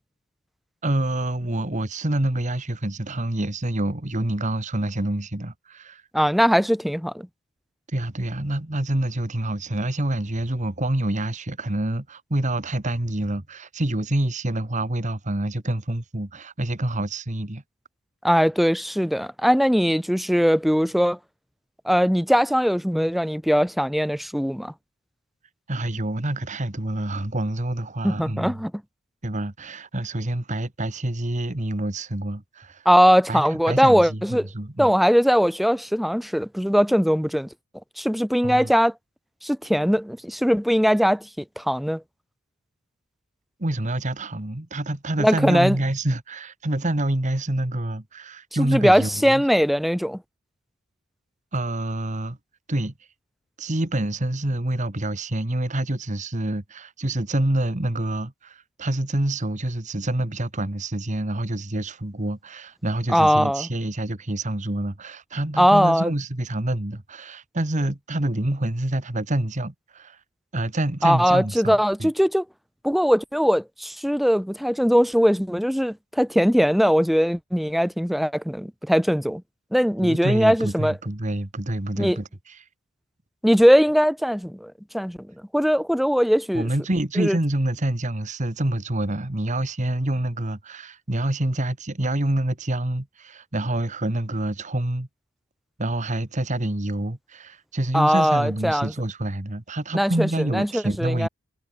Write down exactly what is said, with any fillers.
呃，我我吃的那个鸭血粉丝汤也是有有你刚刚说那些东西的。啊，那还是挺好的。对呀，对呀，那那真的就挺好吃的，而且我感觉如果光有鸭血，可能味道太单一了，就有这一些的话，味道反而就更丰富，而且更好吃一点。哎，对，是的。哎，那你就是比如说，呃，你家乡有什么让你比较想念的食物吗？啊，有那可太多了。广州的话，嗯，对吧？呃，首先白白切鸡，你有没有吃过？啊，白尝过，但白斩我是，鸡或者说，嗯，但我还是在我学校食堂吃的，不知道正宗不正宗，是不是不应该哦，加，是甜的，是不是不应该加甜糖呢？为什么要加糖？它它它的那蘸料应可能该是它的蘸料应该是那个是不是比较用那个油。鲜美的那种？呃，对，鸡本身是味道比较鲜，因为它就只是就是蒸的那个，它是蒸熟，就是只蒸的比较短的时间，然后就直接出锅，然后就直接啊切一下就可以上桌了。它它它的啊肉是非常嫩的，但是它的灵魂是在它的蘸酱，呃蘸蘸啊！酱上。知道，就对，就就，不过我觉得我吃的不太正宗是为什么？就是它甜甜的，我觉得你应该听出来它可能不太正宗。那你觉得应不对该是什么？不对不对不对不对不你对，你觉得应该蘸什么蘸什么呢？或者或者我也我们许是最最就是正宗的蘸酱是这么做的：你要先用那个，你要先加姜，你要用那个姜，然后和那个葱，然后还再加点油，就是用这三啊个东西做这样子，出来的。它它不应该那确实有那确实应该。甜的味。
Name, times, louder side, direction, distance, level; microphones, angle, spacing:
voice 1, 0.8-6.0 7.9-17.6 25.7-28.6 29.2-32.8 33.3-34.9 38.4-38.7 43.6-49.4 51.5-52.4 52.7-52.9 53.6-70.2 70.5-72.1 80.0-82.6 86.5-95.1 95.8-101.3, right 1 dB, 35° right, 1.6 m, -27 dB
voice 2, 6.1-7.3 18.2-21.2 21.8-24.7 28.0-28.7 32.8-34.5 34.8-37.5 38.0-38.9 39.4-41.3 41.6-42.0 45.2-45.8 48.6-50.2 63.1-63.7 65.6-66.1 71.0-72.4 72.8-79.4 79.7-81.0 82.0-82.2 83.4-86.7 87.2-87.4 97.9-98.9 99.9-101.3, equal, ahead, 1.6 m, -20 dB
head